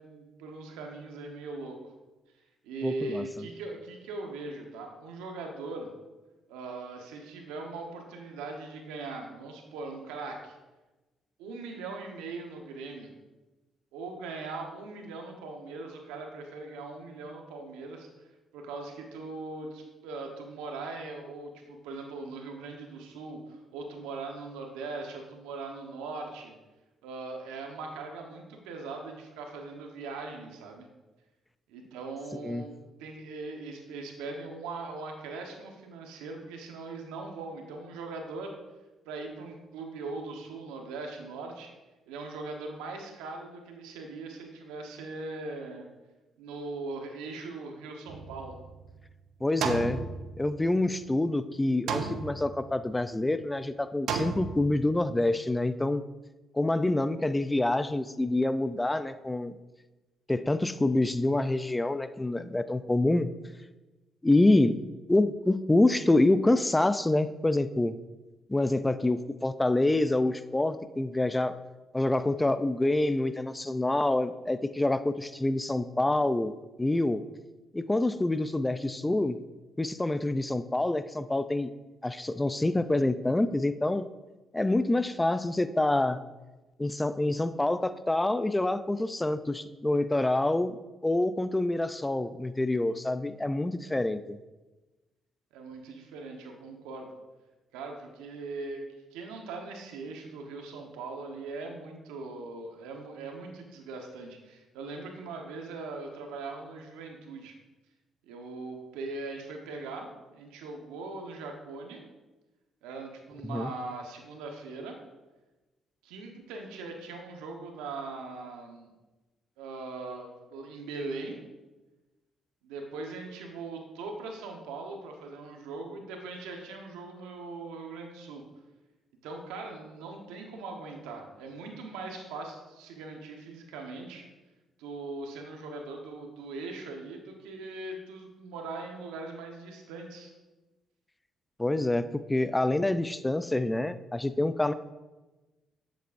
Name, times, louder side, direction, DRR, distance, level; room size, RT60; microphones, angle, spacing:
voice 1, 0.0-1.8 2.6-5.9 6.5-10.6 11.4-13.1 13.9-18.1 18.5-26.5 27.0-30.9 31.7-38.5 39.0-41.7 42.1-45.9 46.4-48.6 95.5-97.1 97.7-98.8 99.1-107.5 108.3-112.0 112.8-115.0 116.0-118.9 119.6-121.4 122.6-128.4 129.2-134.3 134.8-140.3, right 3 dB, 90° right, 3 dB, 1.1 m, -40 dB
voice 2, 2.8-3.4 32.4-32.6 49.4-50.0 50.4-56.0 56.5-59.6 60.3-63.3 64.2-64.8 65.1-67.9 68.5-71.6 71.9-77.2 77.7-79.4 79.8-81.7 82.0-84.1 84.5-86.2 86.8-94.4 113.4-113.7 141.6-144.7, left 2 dB, 15° left, 12 dB, 0.4 m, -27 dB
Hammering Metal various drums, 48.1-49.0 49.6-50.9 51.9-52.8 54.1-55.0, right 5 dB, 70° right, 0.7 m, -34 dB
10.5 x 7.5 x 2.6 m, 1.1 s
supercardioid pair, 55°, 0 cm